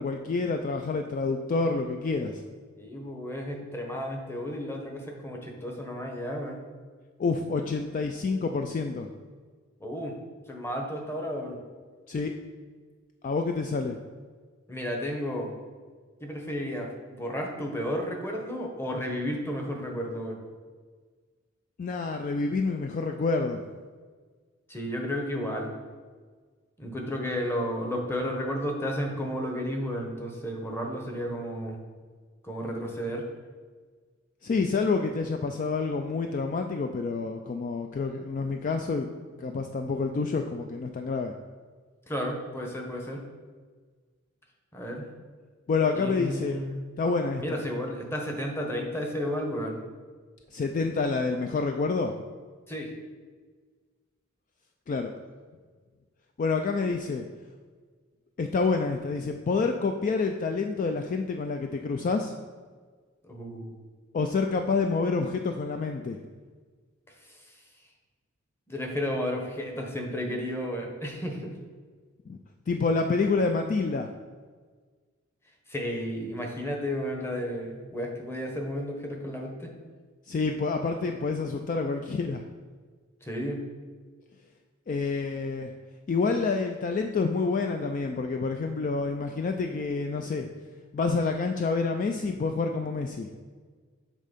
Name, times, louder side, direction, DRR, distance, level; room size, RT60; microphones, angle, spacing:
voice 1, 0.0-2.4 7.2-9.1 12.1-12.3 13.2-14.0 21.8-23.6 34.4-39.1 39.4-41.3 45.7-46.6 47.0-47.6 50.5-52.2 54.9-55.1 56.4-57.3 58.4-62.4 64.1-66.2 72.3-72.4 72.7-74.1 80.3-82.4 84.9-85.7 86.1-90.5 90.9-93.3, left 4 dB, 40° left, 5 dB, 0.3 m, -28 dB
voice 2, 2.8-6.6 9.8-10.1 10.5-11.6 14.7-15.5 16.2-20.4 24.7-25.7 26.8-31.8 32.4-33.2 42.1-43.2 44.7-45.1 45.9-46.8 47.4-49.8 52.7-52.9 63.2-63.7 67.2-67.3 68.7-71.6 75.7-79.7 83.2-83.6, equal, 10° left, 1 dB, 1.0 m, -32 dB
7.5 x 3.6 x 5.1 m, 1.5 s
head